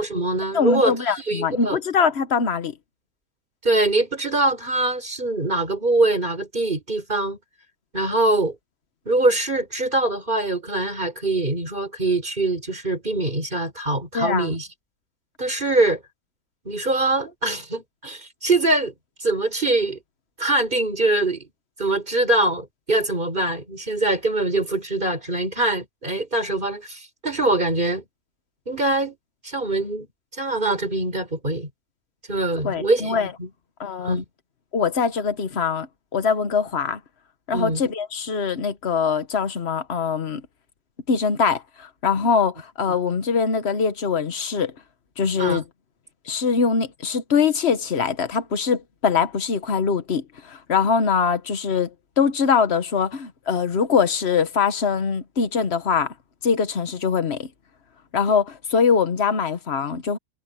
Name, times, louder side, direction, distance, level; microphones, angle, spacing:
voice 1, 0.0-1.0 1.3-1.8 3.6-7.4 7.9-8.6 9.1-14.7 15.4-16.0 16.6-18.9 19.2-20.0 20.4-21.5 21.8-28.0 28.7-29.2 29.4-30.1 30.3-31.7 32.3-33.5 34.0-34.2 37.5-37.8 45.4-45.6, right 2 dB, 30° right, 4.5 m, -23 dB
voice 2, 0.5-2.7 14.1-14.5 32.6-33.3 33.8-34.2 34.7-37.0 37.5-40.4 41.1-44.7 45.2-45.6 46.3-56.1 56.4-57.5 58.1-60.2, left 6 dB, 45° left, 1.4 m, -23 dB
omnidirectional pair, 1.6 m